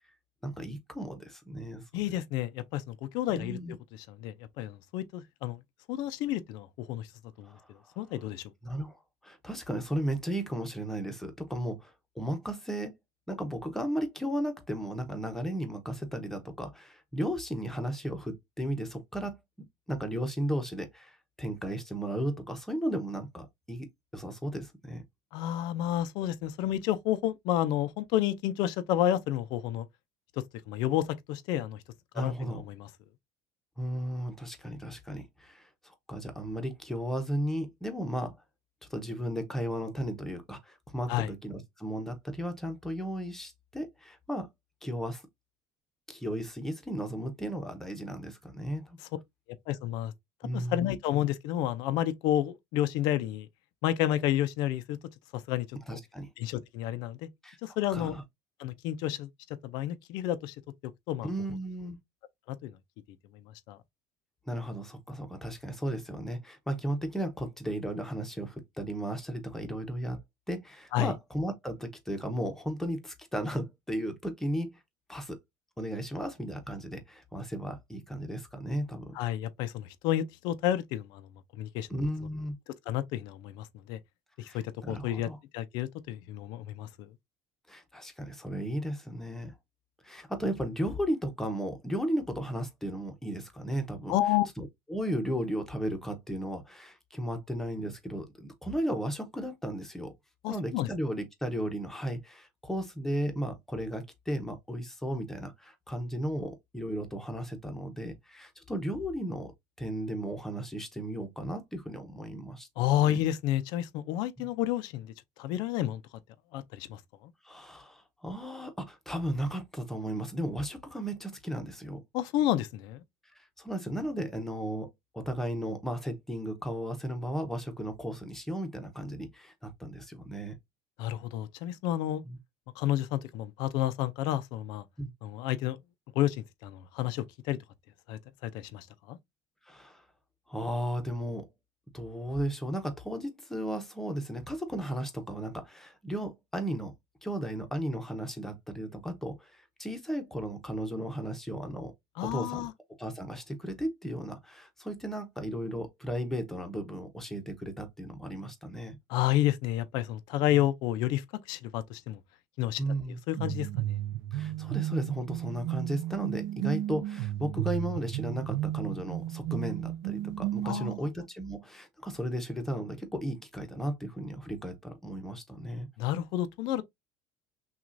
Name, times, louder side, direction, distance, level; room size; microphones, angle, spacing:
voice 1, 0.4-2.1 3.3-3.8 7.5-7.6 8.6-9.0 9.2-12.9 13.3-19.4 19.9-23.9 24.1-25.0 32.1-32.6 33.8-38.4 38.9-44.5 44.8-45.2 46.1-49.0 50.4-50.9 55.9-56.3 57.4-58.2 61.2-62.0 64.5-70.2 70.5-74.8 75.1-75.4 75.8-79.2 81.9-82.6 84.5-85.4 87.7-89.5 90.0-94.1 94.6-100.1 100.5-109.5 109.8-112.7 113.0-113.2 117.4-122.0 123.6-130.6 132.2-132.4 135.0-135.1 139.7-140.0 140.5-141.5 141.9-146.9 147.2-151.9 152.2-152.7 153.0-159.0 162.8-163.2 164.3-175.9, right 1 dB, 5° left, 0.8 m, -35 dB
voice 2, 1.9-3.6 4.1-5.6 5.9-7.1 7.4-7.5 8.0-8.4 25.3-29.9 30.7-31.8 32.1-32.9 41.1-41.3 49.7-50.1 50.5-53.5 53.8-55.0 55.3-56.0 56.4-57.3 57.6-58.1 58.6-60.6 61.1-61.3 62.5-62.8 63.7-63.8 70.9-71.1 79.2-81.9 82.9-84.0 84.4-87.1 94.1-94.5 100.4-100.9 112.8-115.1 115.4-116.0 116.5-117.0 122.1-123.0 131.0-132.2 132.8-134.8 135.2-135.8 136.1-137.6 138.1-139.2 152.2-152.7 159.1-162.2 162.6-162.8 163.3-164.0 170.6-171.1 176.0-176.8, left 13 dB, 60° left, 0.5 m, -30 dB
sound 1, 163.4-171.0, right 14 dB, 80° right, 0.5 m, -33 dB
6.0 x 2.4 x 2.6 m
cardioid pair, 155°, 8 cm